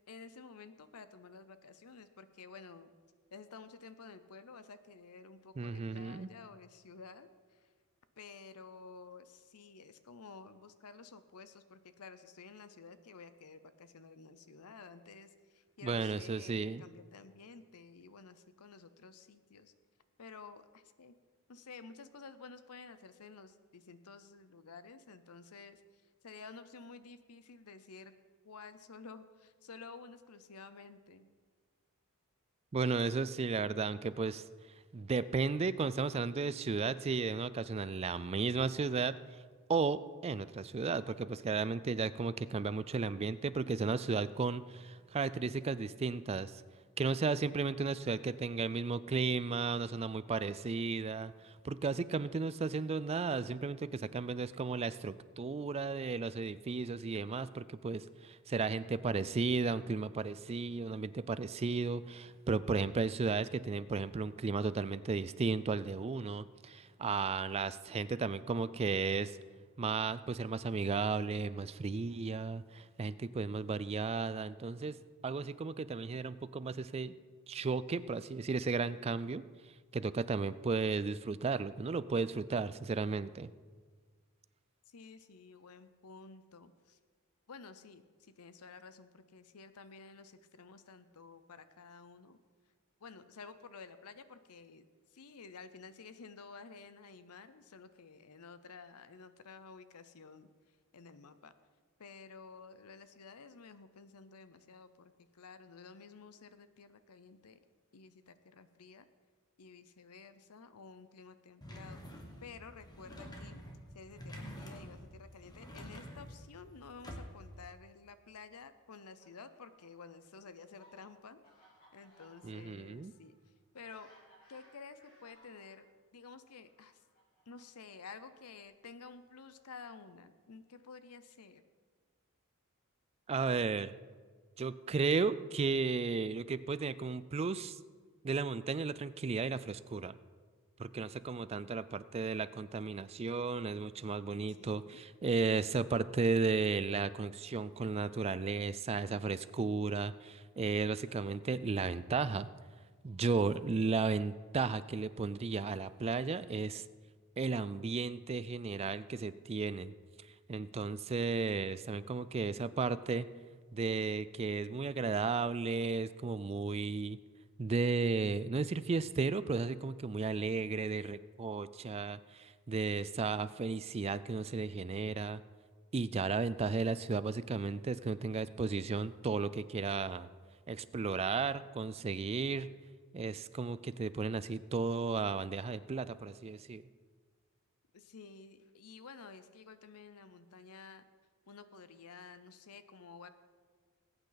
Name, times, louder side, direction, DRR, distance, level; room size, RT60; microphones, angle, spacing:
voice 1, 0.1-2.9 3.3-7.7 8.2-19.7 20.2-21.1 21.5-28.1 28.4-31.3 84.9-87.0 87.5-92.4 93.0-94.9 95.1-100.5 100.9-101.5 102.0-107.6 107.9-109.1 109.6-112.0 112.4-113.6 113.9-121.4 121.9-123.4 123.7-124.1 124.5-125.9 126.1-127.0 127.5-131.6 144.6-145.0 187.9-191.0 191.5-193.3, left 5 dB, 90° left, 12 dB, 0.7 m, -52 dB
voice 2, 5.6-6.3 15.8-16.8 32.7-34.4 34.9-39.1 39.7-46.6 47.0-69.4 69.8-75.0 75.2-77.1 77.5-79.4 79.9-83.5 122.4-123.1 133.3-133.9 134.6-137.8 138.2-140.2 140.8-152.5 153.0-156.9 157.4-159.9 160.5-163.3 163.7-167.2 167.6-175.4 175.9-180.3 180.7-182.7 183.1-186.8, right 4 dB, 30° right, 16 dB, 0.3 m, -34 dB
sound 1, 111.6-117.6, equal, 20° left, 1.5 m, -48 dB
Fowl, 119.2-125.8 126.6-128.7, equal, 40° left, 4.7 m, -65 dB
19.5 x 9.0 x 4.0 m, 1.5 s
head